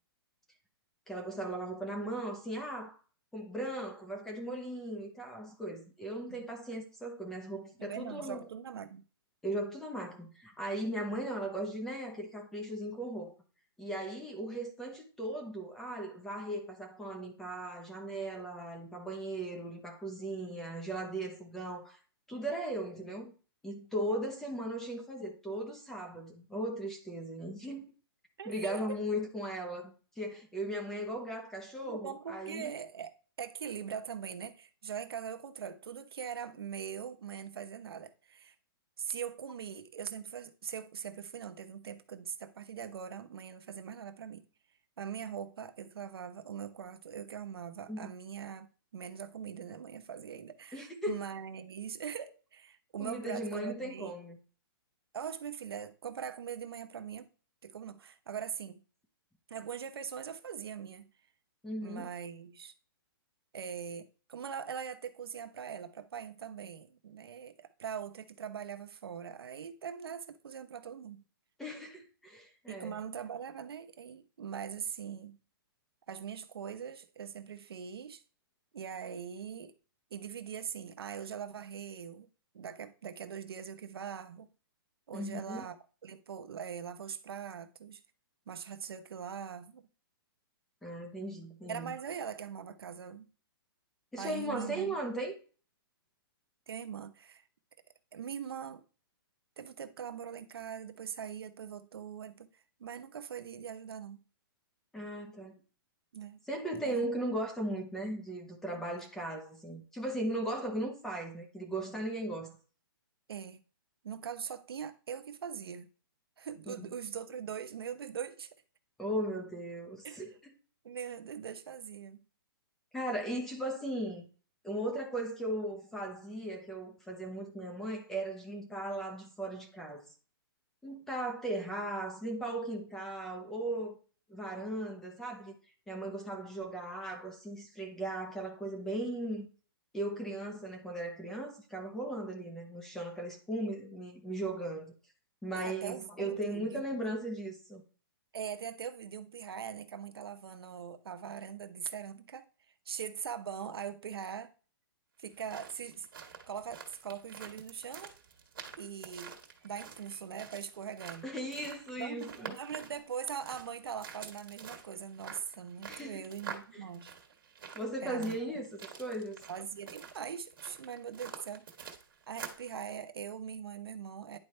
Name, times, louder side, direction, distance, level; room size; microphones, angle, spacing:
voice 1, 1.1-3.0 3.3-8.5 9.4-13.4 13.8-22.0 22.3-23.3 23.6-27.9 28.4-32.7 47.9-48.1 50.7-51.2 53.0-54.4 61.6-62.1 71.6-73.0 85.1-85.6 90.8-91.9 94.1-95.4 104.9-105.6 106.5-112.6 116.7-116.9 119.0-120.5 122.9-124.3 124.6-130.0 130.8-134.0 134.3-135.6 135.9-139.5 139.9-144.9 145.4-147.8 161.2-162.6 165.9-166.2 166.7-166.8 167.7-169.4, right 1 dB, 5° left, 0.8 m, -37 dB
voice 2, 7.8-9.0 28.4-29.0 31.8-38.5 39.0-44.4 45.0-48.7 48.9-54.1 55.1-57.3 57.6-58.8 59.5-61.0 61.8-62.7 63.5-71.2 72.7-75.4 76.1-78.2 78.7-79.7 80.1-82.3 82.5-84.5 85.1-85.8 86.0-88.0 88.5-89.9 91.7-93.3 94.2-95.2 96.7-97.4 98.1-98.8 99.6-102.5 102.8-104.2 106.1-106.4 106.8-107.1 108.7-108.8 113.3-113.6 114.0-115.9 116.4-118.6 120.0-120.3 120.8-122.2 145.5-147.1 148.3-152.5 152.9-154.5 155.2-156.1 156.5-158.1 158.8-159.4 159.6-161.3 162.0-167.1 168.0-168.4 169.5-172.0 172.3-174.4, right 8 dB, 75° right, 0.9 m, -42 dB
Foot Step Macadam, 155.2-172.7, right 7 dB, 60° right, 1.6 m, -48 dB
10.0 x 4.4 x 3.2 m
hypercardioid pair, 170°, 13 cm